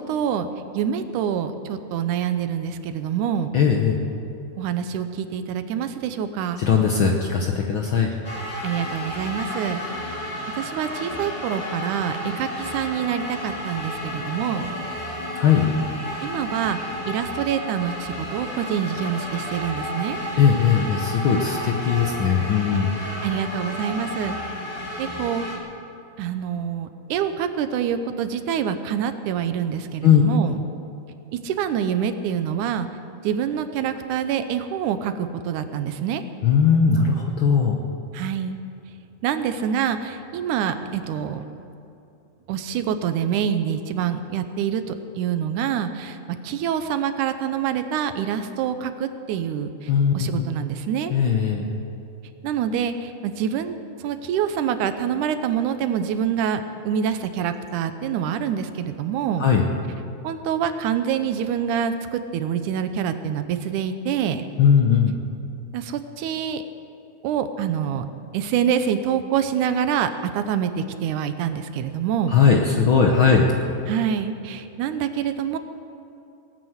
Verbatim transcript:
と夢とちょっと悩んでるんですけれども、ええええ。お話を聞いていただけますでしょうか？もちろんです。聞かせてください。ありがとうございます。私は小さい頃から絵描きさんになりたかったんですけれども、はい。今はイラストレーターの仕事を個人事業主でしているんですね。ええええええ、すごい素敵ですね。うん。ありがとうございます。で、こう、あの、絵を描くということ自体は叶ってはいるんですけれうんうん。ども、一番の夢っていうのは、自分のキャラクターで絵本を描くことだったんですね。うーん、なるほど。はい。なんですが、今、えっと、お仕事でメインで一番やっているというのが、まあ、企業様から頼まれたイラストを描くっていううーお仕事ん。なんですええね。ええ。なので、まあ、自分その企業様から頼まれたものでも自分が生み出したキャラクターっていうのはあるんですけれども、はい。本当は完全に自分が作っているオリジナルキャラっていうのは別でいて、うんうん。だ、そっちをあの エスエヌエス に投稿しながら温めてきてはいたんですけれども、はい、すごい、はい。はい。なんだけれども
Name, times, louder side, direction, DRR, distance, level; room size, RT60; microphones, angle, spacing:
voice 1, 0.1-0.5 0.7-3.6 4.6-6.6 8.6-10.1 10.6-14.7 16.2-16.8 17.1-20.2 23.2-24.4 25.0-25.4 26.2-30.6 31.4-32.9 33.2-36.2 38.1-38.6 39.2-41.5 42.5-46.2 46.4-51.1 52.4-59.4 60.2-64.4 65.7-66.6 67.2-68.1 68.3-72.3 73.9-75.6, right 8 dB, 85° right, 10 dB, 2.3 m, -26 dB
voice 2, 3.5-4.0 6.6-8.1 15.4-15.7 20.4-22.9 30.0-30.2 36.4-37.8 49.9-50.1 51.1-51.7 59.4-59.7 64.6-65.1 72.3-73.5, left 7 dB, 65° left, 2 dB, 1.2 m, -18 dB
sound 1, 8.2-25.6, equal, 20° left, 2.0 m, -32 dB
18.5 x 9.2 x 8.1 m, 2.7 s
omnidirectional pair, 3.4 m